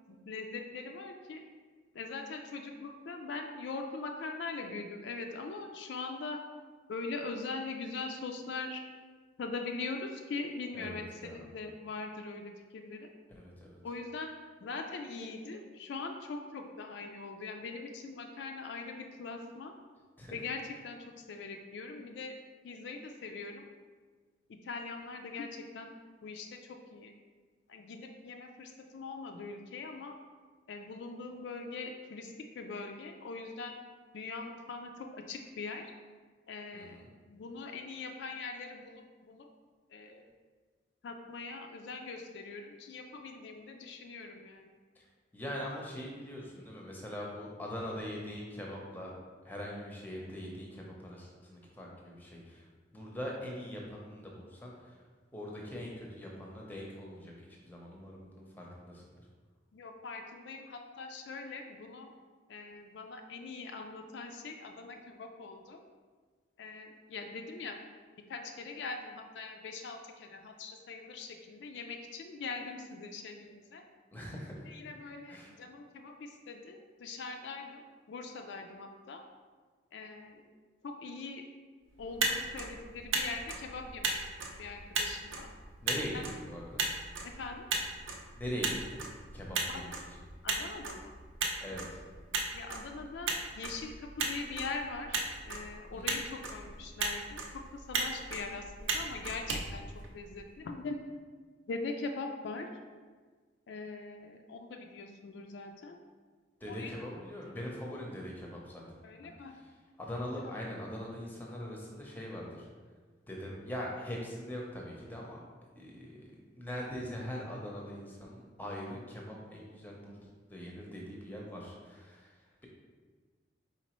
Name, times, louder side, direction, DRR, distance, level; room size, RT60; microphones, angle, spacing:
voice 1, 0.1-1.4 1.9-6.4 6.9-8.8 9.4-13.1 13.8-14.3 14.6-19.7 20.3-22.3 22.6-23.6 24.6-25.9 26.2-27.1 27.7-30.1 30.7-33.8 34.1-35.9 36.5-37.0 37.3-39.5 39.9-40.3 41.0-44.7 59.7-62.1 62.5-65.8 66.6-67.8 68.3-73.8 74.7-79.2 79.9-80.4 80.8-81.4 82.0-84.2 84.6-85.5 86.1-86.2 87.2-87.7 89.7-89.8 90.4-91.1 92.5-99.9 100.1-101.0 101.7-102.7 103.7-106.0 106.7-106.9 109.0-109.5, left 4 dB, 65° left, 3 dB, 0.3 m, -42 dB
voice 2, 10.7-11.5 13.3-13.8 20.2-20.4 36.7-37.1 45.0-45.1 45.3-49.1 49.4-52.7 52.9-55.0 55.3-59.3 74.1-74.7 75.3-75.5 85.8-86.8 88.4-89.0 89.3-89.9 91.6-92.0 95.9-96.2 106.6-108.8 109.2-109.7 110.0-112.7 113.3-115.4 115.7-120.2 120.5-122.4, equal, 10° left, -2 dB, 0.6 m, -42 dB
Motor vehicle (road), 82.0-100.5, right 3 dB, 85° right, 0.6 m, -37 dB
4.3 x 4.1 x 3.0 m, 1.5 s
head